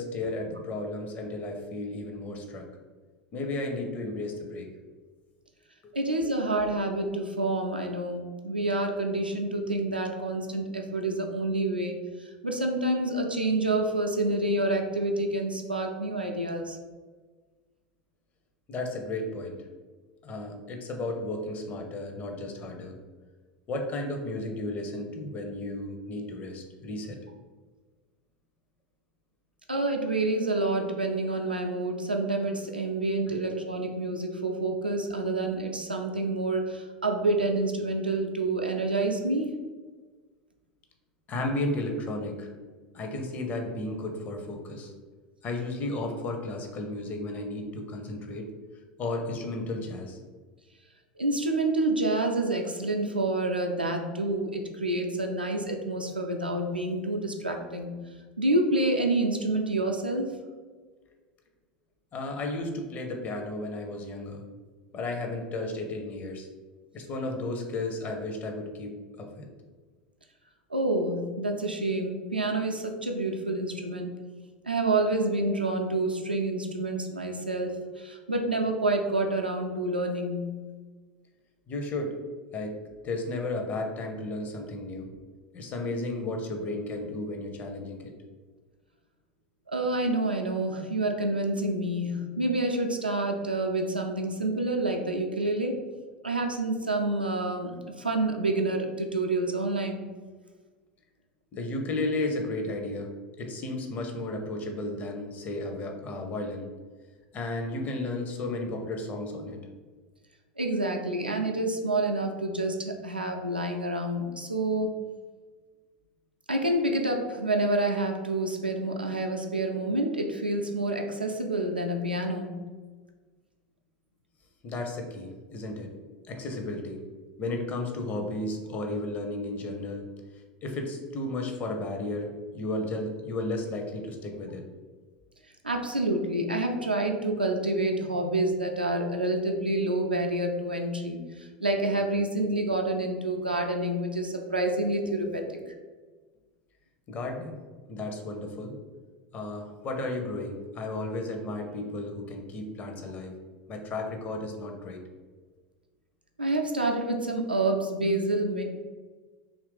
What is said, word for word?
Stare at the problems until I feel even more struck. Maybe I need to embrace the break. It is a hard habit to form, I know. We are conditioned to think that constant effort is the only way, but sometimes a change of uh, scenery or activity can spark new ideas. That's a great point. Uh, it's about working smarter, not just harder. What kind of music do you listen to when you need to rest, reset? Uh, it varies a lot depending on my mood. Sometimes it's ambient electronic music for focus, other than it's something more upbeat and instrumental to energize me. Ambient electronic. I can see that being good for focus. I usually opt for classical music when I need to concentrate or instrumental jazz. Instrumental jazz is excellent for uh, that too. It creates a nice atmosphere without being too distracting. Do you play any instrument yourself? Uh, I used to play the piano when I was younger, but I haven't touched it in years. It's one of those skills I wished I would keep up with. Oh, that's a shame. Piano is such a beautiful instrument. I have always been drawn to string instruments myself, but never quite got around to learning. You should. Like, there's never a bad time to learn something new. It's amazing what your brain can do when you're challenging it. Oh, I know, I know. You are convincing me. Maybe I should start uh, with something simpler like the ukulele. I have seen some um, fun beginner tutorials online. The ukulele is a great idea. It seems much more approachable than, say, a, vi- a violin, and you can learn so many popular songs on it. Exactly, and it is small enough to just have lying around. So I can pick it up whenever I have to spare mo- I have a spare moment. It feels more accessible than a piano. That's the key, isn't it? Accessibility. When it comes to hobbies or even learning in general, if it's too much for a barrier, you are just, you are less likely to stick with it. Absolutely. I have tried to cultivate hobbies that are relatively low barrier to entry. Like I have recently gotten into gardening, which is surprisingly therapeutic. Gardening, that's wonderful. Uh, what are you growing? I've always admired people who can keep plants alive. My track record is not great. I have started with some herbs, basil, mint,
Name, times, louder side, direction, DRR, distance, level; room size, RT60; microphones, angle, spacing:
voice 1, 0.0-2.7 3.3-4.7 5.8-5.9 18.7-19.6 20.2-23.0 23.7-27.2 33.3-33.4 41.3-42.5 42.9-44.9 45.4-48.5 49.0-50.2 62.1-64.5 64.9-66.5 66.9-69.5 81.7-82.1 82.5-82.8 83.0-85.1 85.5-88.1 101.5-103.1 103.4-106.7 107.3-109.6 124.6-125.9 126.2-127.0 127.4-130.0 130.6-134.6 147.1-147.6 147.9-148.7 149.3-153.4 153.7-155.0, left 2 dB, 35° left, 2 dB, 0.6 m, -33 dB
voice 2, 5.9-16.8 29.7-39.5 51.2-58.0 58.4-60.3 70.7-74.2 74.6-80.5 89.7-95.8 96.2-100.0 110.6-115.0 116.5-122.6 135.6-145.7 156.4-158.6, right 2 dB, 90° right, 2 dB, 0.4 m, -28 dB
2.8 x 2.4 x 3.4 m, 1.4 s
figure-of-eight pair, 80°, 5 cm